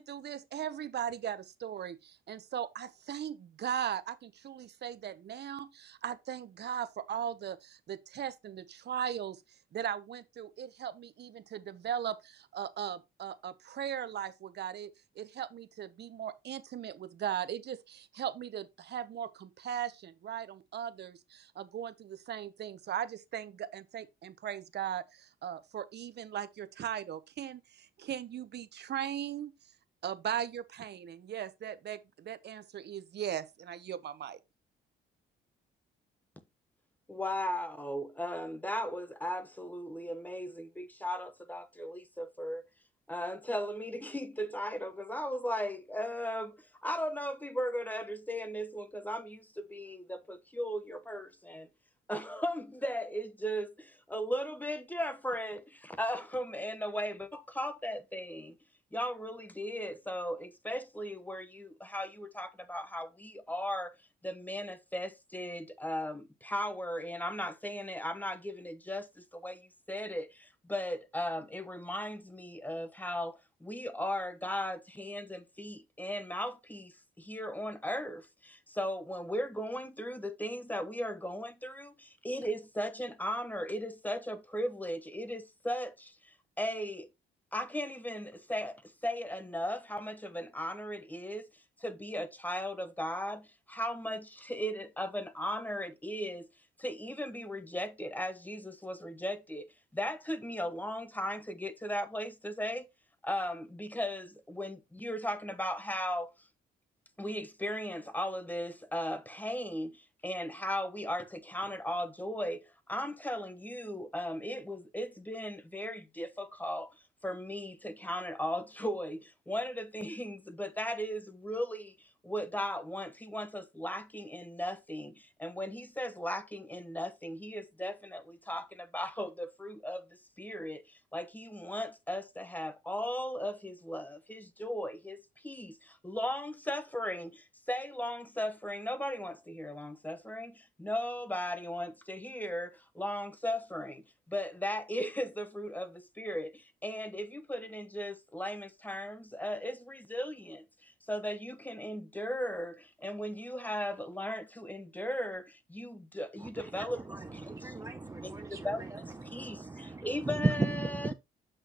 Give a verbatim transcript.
through this. Everybody got a story. And so I thank God. I can truly say that now. I thank God for all the, the tests and the trials that I went through. It helped me even to develop a, a, a, a prayer life with God. It, it helped me to be more intimate with God. It just helped me to have more compassion, right, on others uh, going through the same thing. So I just thank God and thank and praise God uh, for even like your title. Can, can you be trained Uh, by your pain? And yes, that that that answer is yes. And I yield my mic. Wow, um, that was absolutely amazing. Big shout out to Doctor Lisa for uh, telling me to keep the title, because I was like, um, I don't know if people are going to understand this one, because I'm used to being the peculiar person um, that is just a little bit different um, in a way. But I caught that thing. Y'all really did. So especially where you, how you were talking about how we are the manifested um, power. And I'm not saying it, I'm not giving it justice the way you said it, but um, it reminds me of how we are God's hands and feet and mouthpiece here on earth. So when we're going through the things that we are going through, it is such an honor. It is such a privilege. It is such a I can't even say say it enough how much of an honor it is to be a child of God, how much it, of an honor it is to even be rejected as Jesus was rejected. That took me a long time to get to that place to say, um, because when you were talking about how we experience all of this uh, pain and how we are to count it all joy, I'm telling you, um, it was it's been very difficult for me to count it all joy. One of the things, but that is really what God wants. He wants us lacking in nothing. And when he says lacking in nothing, he is definitely talking about the fruit of the Spirit. Like he wants us to have all of his love, his joy, his peace, long suffering. Say long suffering. Nobody wants to hear long suffering. Nobody wants to hear long suffering. But that is the fruit of the Spirit. And if you put it in just layman's terms, uh, it's resilience, so that you can endure. And when you have learned to endure, you d- you develop this peace, and you develop this peace. Even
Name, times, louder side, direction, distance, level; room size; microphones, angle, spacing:
voice 1, 0.0-9.4 9.7-29.5 30.0-34.4, right 9 dB, 60° right, 0.8 m, -38 dB
voice 2, 37.1-42.7 43.1-51.7 52.1-58.6 58.9-63.9 64.2-87.1 87.5-96.5 96.8-99.7 99.9-102.9 103.2-106.3 107.2-116.9 117.2-157.8 158.2-158.3 158.6-161.1, equal, 10° left, 1.1 m, -37 dB
voice 3, 157.1-158.7 159.3-160.1 160.4-161.1, right 3 dB, 15° right, 0.6 m, -34 dB
7.7 x 6.2 x 3.0 m
cardioid pair, 90°, 20 cm